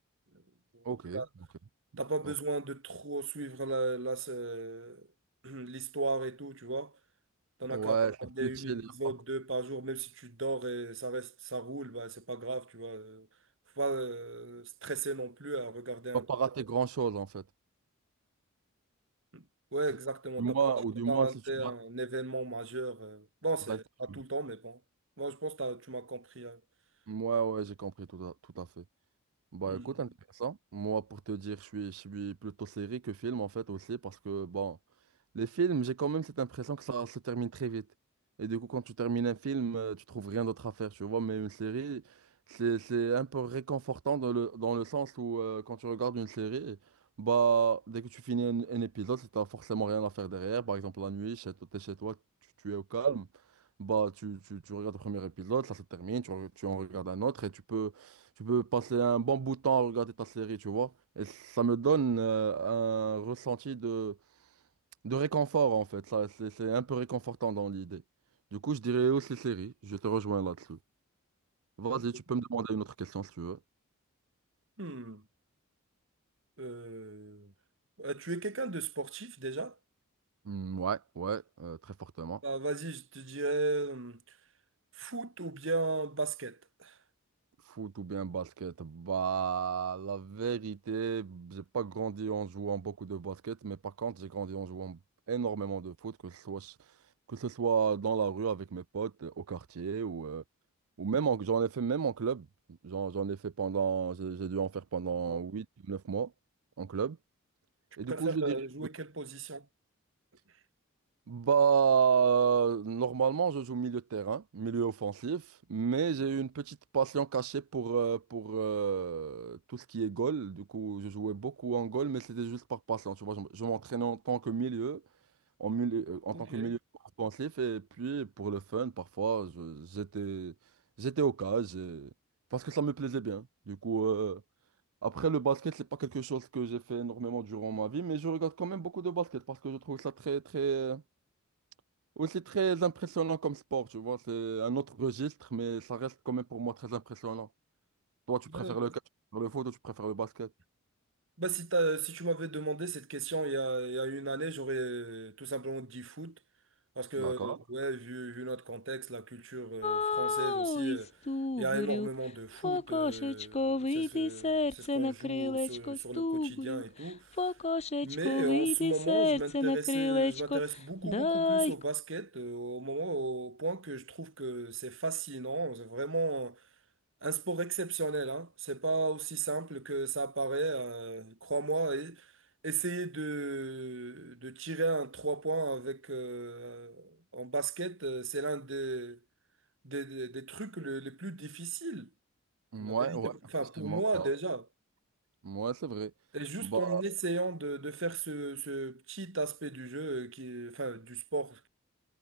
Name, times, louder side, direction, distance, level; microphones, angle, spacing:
voice 1, 0.9-1.2 2.2-2.3 7.7-8.8 16.1-17.4 20.4-21.3 21.6-21.7 23.7-23.8 27.1-28.8 29.5-34.8 35.3-37.8 38.4-46.8 47.2-52.2 52.6-53.3 53.8-64.2 65.0-68.0 68.5-70.8 71.8-73.6 80.5-82.4 87.6-95.0 95.3-96.9 97.3-100.4 101.0-102.5 102.8-106.3 106.8-107.2 108.0-108.6 111.3-125.0 125.6-126.8 127.2-130.5 131.0-132.1 132.5-134.4 135.0-141.0 142.2-147.5 148.3-148.9 149.3-150.5 157.2-157.6 192.7-193.3 193.7-194.3 195.4-196.1 196.6-197.0, right 6 dB, 75° right, 0.5 m, -32 dB
voice 2, 2.0-5.1 5.4-6.9 7.6-13.3 13.8-16.2 19.3-19.4 19.7-24.8 25.2-26.6 29.7-29.9 71.9-72.0 74.8-75.2 76.6-77.5 78.0-79.8 82.4-84.2 85.0-87.0 105.3-105.4 108.1-109.7 126.3-126.7 148.5-148.9 151.4-156.4 157.0-161.1 161.6-167.2 168.0-176.6 177.2-182.3 182.6-189.2 189.8-192.1 192.8-194.7 196.3-201.7, right 3 dB, 60° right, 2.0 m, -35 dB
sound 1, 159.8-161.0 161.3-162.1 162.6-166.8 167.4-170.7 171.0-171.8, left 2 dB, 30° left, 1.0 m, -30 dB
head